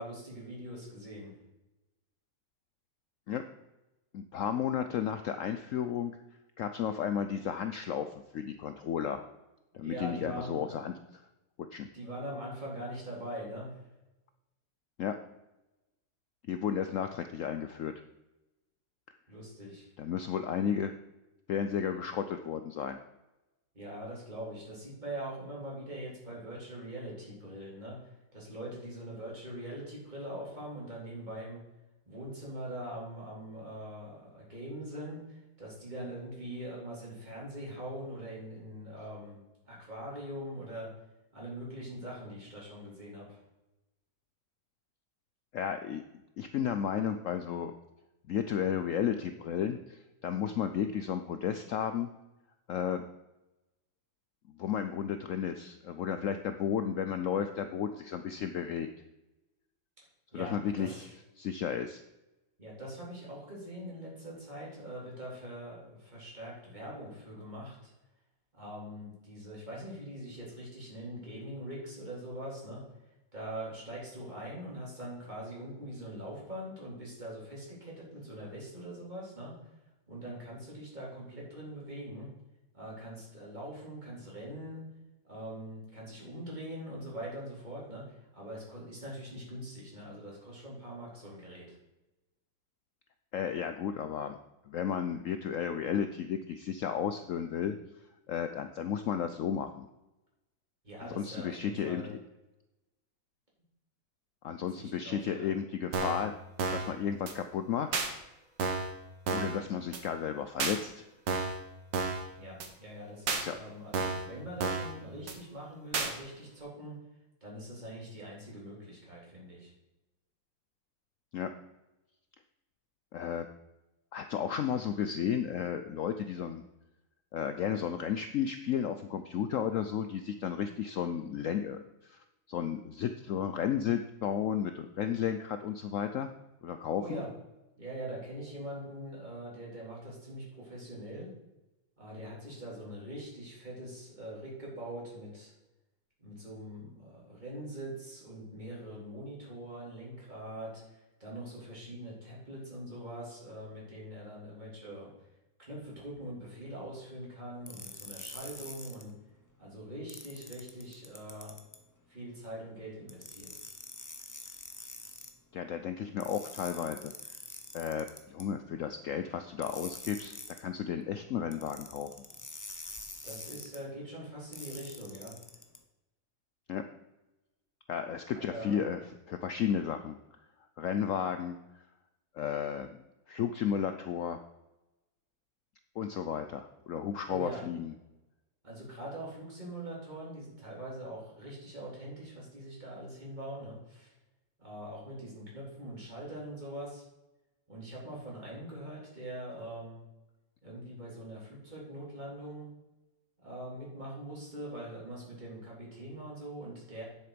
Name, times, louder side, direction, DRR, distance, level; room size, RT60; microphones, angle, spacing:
voice 1, 0.0-1.3 9.7-10.8 11.9-13.8 19.3-19.9 23.7-31.6 32.0-40.9 41.3-43.4 60.3-61.0 62.6-67.9 68.5-72.8 73.3-79.6 80.1-82.3 82.7-84.9 85.2-91.8 100.8-102.1 104.8-105.5 112.4-117.0 117.4-119.7 137.0-137.3 137.8-141.3 142.0-145.5 146.2-155.1 155.6-159.1 159.6-161.6 162.1-163.6 173.2-175.4 178.4-178.8 187.3-187.7 188.6-194.1 194.6-197.0 197.7-200.0 200.6-202.7 203.4-207.0, right 1 dB, 25° right, -5 dB, 3.9 m, -43 dB
voice 2, 4.1-6.1 6.6-9.2 9.7-11.2 11.7-11.9 15.0-15.2 16.5-17.9 20.0-20.9 21.5-23.0 45.5-46.0 46.4-47.7 48.3-52.1 52.7-53.0 54.6-58.9 60.3-61.1 61.4-62.0 93.3-94.4 94.7-97.8 98.3-99.9 101.2-102.0 104.4-106.3 106.7-107.9 109.3-111.0 113.3-113.6 121.3-121.5 123.1-123.5 124.1-126.6 127.3-132.2 132.5-136.3 136.6-137.0 165.5-167.4 167.7-172.1 176.7-176.8 177.9-179.0 179.3-180.2 180.8-181.6 182.3-183.0 183.3-184.4 186.0-187.9, left 8 dB, 75° left, 9 dB, 0.7 m, -33 dB
sound 1, 105.9-106.3 106.6-106.9 107.3-107.4 107.9-108.1 108.6-108.9 109.3-109.6 109.9-110.0 110.6-110.8 111.3-111.6 111.9-112.3 112.6-112.7 113.3-113.4 113.9-114.3 114.6-114.9 115.3-115.4 115.9-116.1, right 4 dB, 75° right, 2.0 m, -31 dB
sound 2, 157.7-159.0 160.1-161.8 163.1-165.3 166.2-168.4 169.6-170.6 171.5-173.8 174.5-175.8, left 2 dB, 20° left, 0.4 m, -46 dB
9.7 x 7.8 x 5.1 m, 0.97 s
omnidirectional pair, 2.0 m